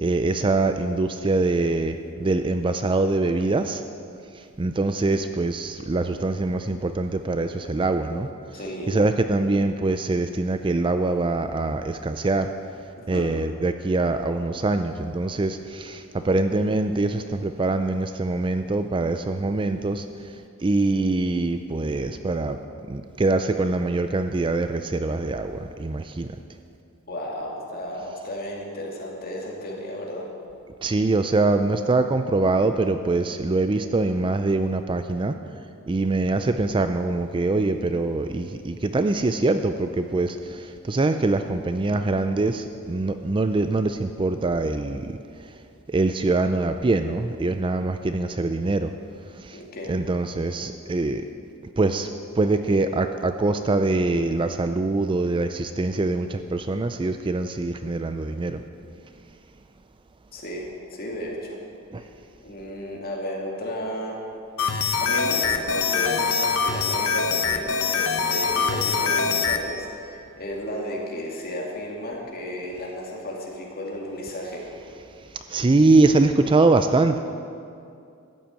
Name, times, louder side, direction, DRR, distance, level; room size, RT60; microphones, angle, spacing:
voice 1, 0.0-3.8 4.3-8.3 8.9-12.5 13.1-22.6 22.9-26.3 30.8-35.3 35.9-45.2 45.9-48.9 49.4-49.6 49.9-51.2 51.8-52.1 52.4-58.6 61.9-62.0 75.5-77.2, right 2 dB, 20° right, 8 dB, 0.4 m, -23 dB
voice 2, 8.5-8.9 13.0-13.3 27.1-30.3 49.5-50.0 60.3-61.6 62.4-64.2 64.7-74.6, left 1 dB, 45° left, -2 dB, 2.5 m, -33 dB
sound 1, 64.6-69.6, left 5 dB, 65° left, 0.9 m, -23 dB
13.5 x 7.5 x 8.9 m, 2.5 s
head